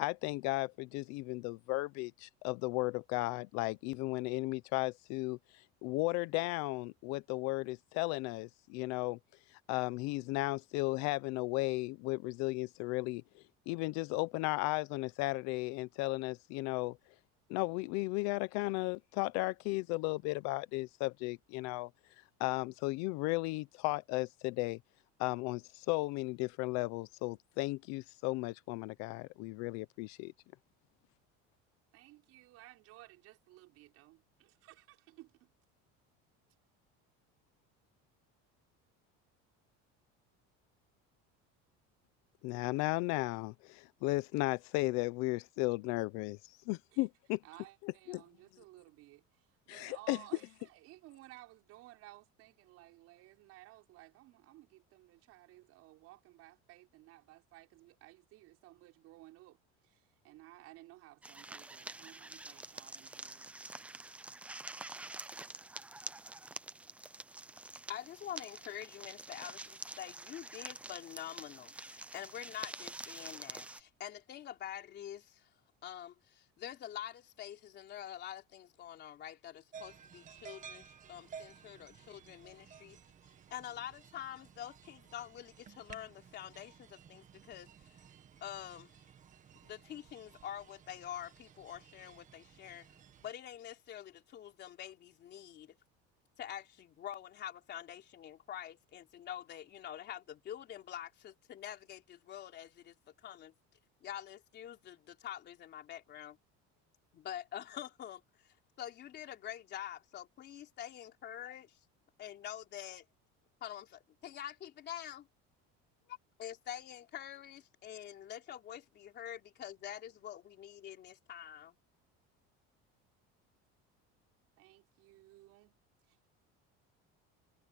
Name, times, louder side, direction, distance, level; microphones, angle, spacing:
voice 1, 0.0-5.4 5.8-9.2 9.7-17.0 17.5-21.9 22.4-24.8 25.2-30.3 42.4-47.4 48.1-48.2 49.7-50.2, left 22 dB, 60° left, 0.7 m, -35 dB
voice 2, 31.9-35.5 46.9-47.0 47.4-63.5 124.6-125.8 126.1-126.2, right 18 dB, 50° right, 5.3 m, -57 dB
Ants (Riaza), 61.2-73.8, right 2 dB, 5° right, 0.3 m, -47 dB
voice 3, 67.9-75.5 75.8-83.0 83.5-88.0 88.4-89.0 89.6-92.9 93.2-95.8 96.4-103.0 103.2-103.5 104.0-106.4 107.1-108.2 108.8-111.8 112.2-113.1 113.6-115.3 116.1-121.8, left 11 dB, 35° left, 3.5 m, -46 dB
sound 1, 79.7-93.3, right 7 dB, 25° right, 1.6 m, -56 dB
cardioid pair, 180°, 31 cm